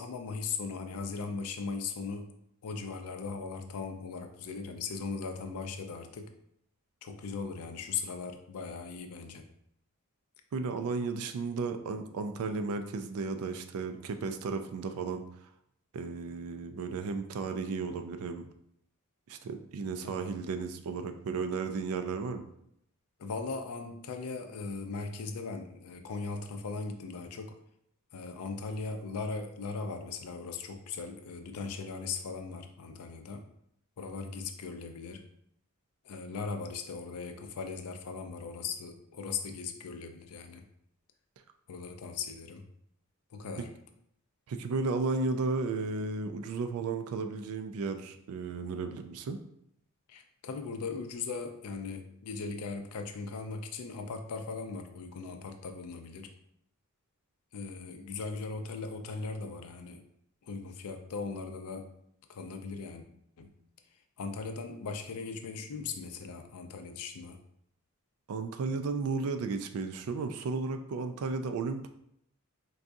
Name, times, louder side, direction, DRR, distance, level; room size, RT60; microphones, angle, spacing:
voice 1, 0.0-2.3 2.6-6.3 7.0-9.5 20.0-20.3 23.2-27.5 28.1-33.4 34.0-35.2 36.0-40.6 41.7-42.6 43.3-43.7 50.1-56.3 57.5-60.0 60.4-61.9 62.3-63.0 63.4-63.6 64.2-67.4, left 4 dB, 80° left, 6 dB, 0.4 m, -38 dB
voice 2, 10.5-15.2 15.9-18.5 19.3-22.5 44.5-49.4 68.3-71.9, right 4 dB, 75° right, 8 dB, 0.3 m, -34 dB
3.9 x 2.3 x 2.5 m, 0.74 s
head